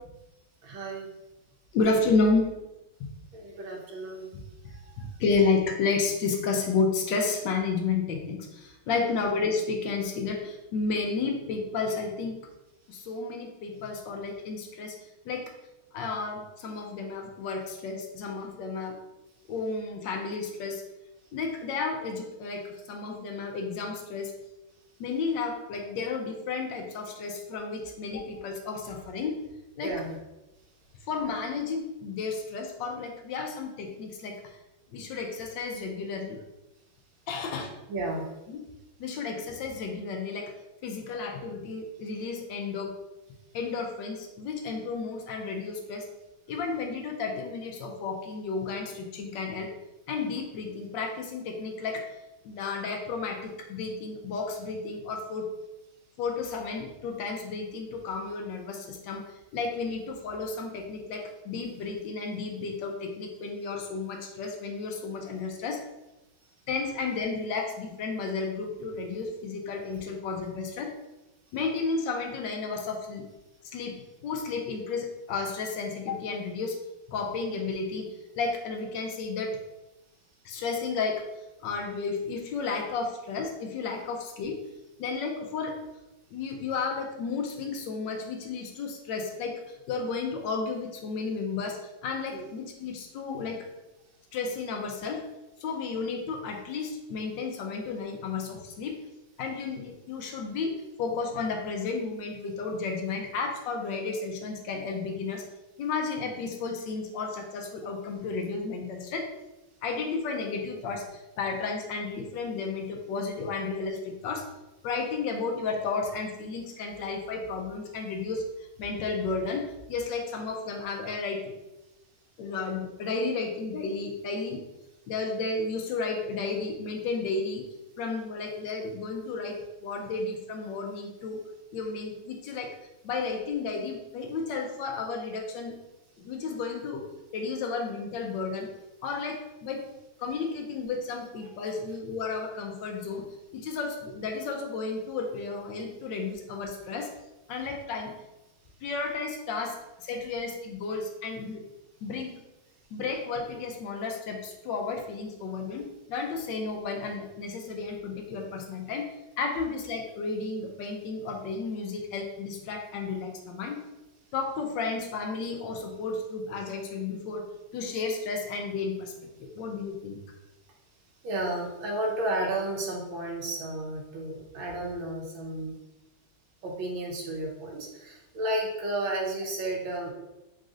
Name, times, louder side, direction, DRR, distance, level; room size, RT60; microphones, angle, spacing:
voice 1, 0.6-1.1 3.3-4.3 4.7-5.0 9.0-9.2 29.8-30.2 37.9-38.3 92.3-92.5 171.2-175.8 176.6-180.1, right 1 dB, 80° right, -1 dB, 1.6 m, -32 dB
voice 2, 1.7-2.5 3.0-3.1 4.3-4.4 5.0-12.4 12.9-15.0 15.2-15.5 15.9-19.0 19.5-20.8 21.3-24.3 25.0-29.3 29.8-29.9 31.1-34.5 34.9-36.4 37.3-37.7 38.5-38.6 39.0-40.5 40.8-42.9 43.5-46.1 46.5-49.7 50.1-52.0 52.4-55.5 56.2-65.8 66.7-70.9 71.5-73.2 73.7-74.0 74.2-76.8 77.1-78.1 78.4-79.6 80.4-81.2 81.6-84.6 85.0-85.8 86.3-89.6 89.9-93.7 94.3-95.2 95.6-99.0 99.4-100.7 101.0-105.4 105.8-109.3 109.8-114.4 114.8-118.4 118.8-121.4 122.4-124.6 125.1-127.6 128.0-131.4 131.7-132.7 133.0-135.7 136.2-137.0 137.3-138.7 139.0-139.8 140.2-143.2 143.5-147.1 147.5-148.1 148.8-151.6 152.0-152.3 152.9-159.1 159.4-163.8 164.3-167.4 167.7-169.1 169.6-170.2, left 4 dB, 75° left, 3 dB, 1.2 m, -32 dB
4.0 x 2.5 x 3.7 m, 0.98 s
omnidirectional pair, 2.1 m